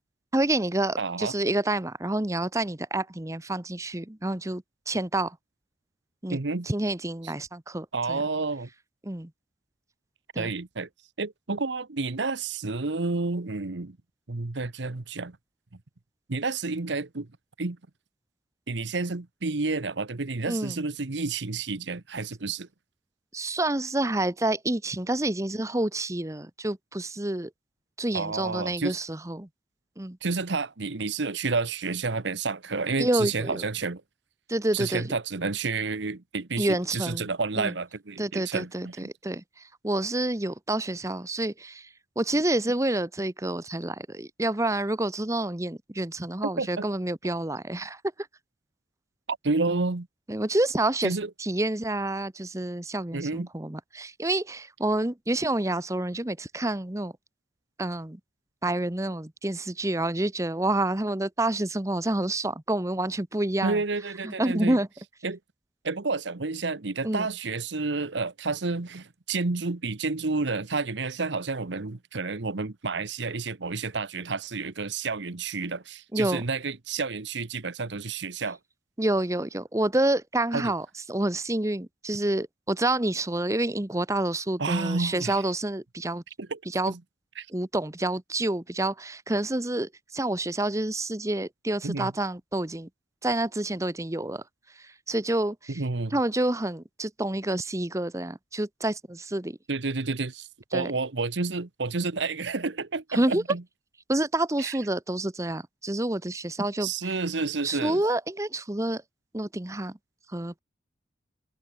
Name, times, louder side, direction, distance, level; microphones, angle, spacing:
voice 1, 0.3-5.4 6.2-6.4 6.7-8.2 9.0-9.3 10.3-10.5 20.5-20.8 23.3-27.5 28.0-29.5 30.0-30.2 33.0-33.6 34.5-35.1 36.6-37.3 37.6-37.7 38.2-39.4 39.8-41.9 42.2-48.0 50.3-51.1 51.4-57.1 57.8-58.2 58.6-63.8 64.2-64.9 67.0-67.3 76.1-76.4 79.0-86.2 86.7-86.9 87.5-92.9 93.2-94.4 94.8-95.8 96.1-99.6 100.7-100.9 103.1-103.4 104.1-106.9 107.6-109.0 109.3-110.0 110.3-110.6, right 1 dB, 15° right, 0.9 m, -28 dB
voice 2, 1.0-1.3 6.3-6.7 7.9-8.7 10.4-10.9 11.2-14.0 14.3-15.4 16.3-17.3 17.6-17.8 18.7-22.7 28.1-29.0 30.2-34.0 34.7-39.1 46.4-46.9 49.3-50.1 51.0-51.3 53.1-53.5 63.6-64.8 65.2-65.4 65.8-78.6 80.5-80.7 84.6-85.4 86.4-86.6 86.9-87.0 87.4-87.5 91.8-92.1 95.7-96.2 99.7-103.6 104.6-104.7 106.8-108.0, right 3 dB, 70° right, 1.1 m, -30 dB
head